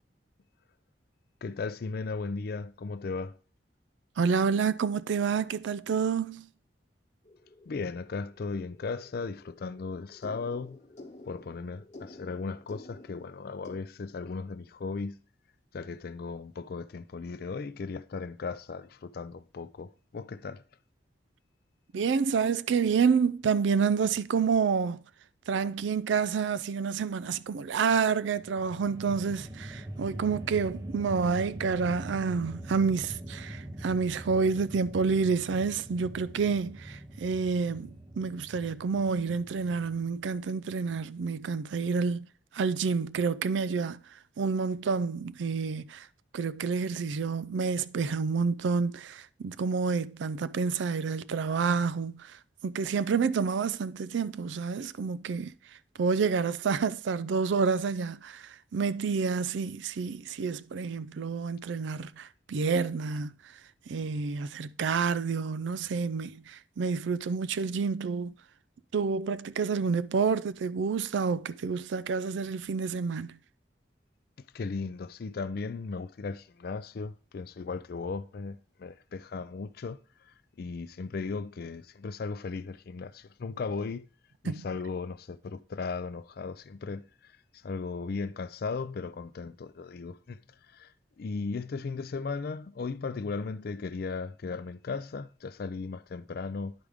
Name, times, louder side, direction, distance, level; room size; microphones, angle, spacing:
voice 1, 1.4-3.4 7.7-10.8 11.3-15.2 15.7-20.6 74.5-84.1 84.4-96.7, left 4 dB, 55° left, 0.4 m, -36 dB
voice 2, 4.2-6.5 21.9-25.0 25.5-42.3 42.5-44.0 44.4-46.1 46.3-52.4 52.6-55.5 56.0-63.4 63.9-68.3 68.9-73.4 84.5-84.6, right 5 dB, 85° right, 0.4 m, -29 dB
sound 1, 7.2-13.7, left 2 dB, 40° left, 1.1 m, -51 dB
sound 2, 28.4-40.7, right 1 dB, 20° right, 0.6 m, -43 dB
10.0 x 4.9 x 3.5 m
head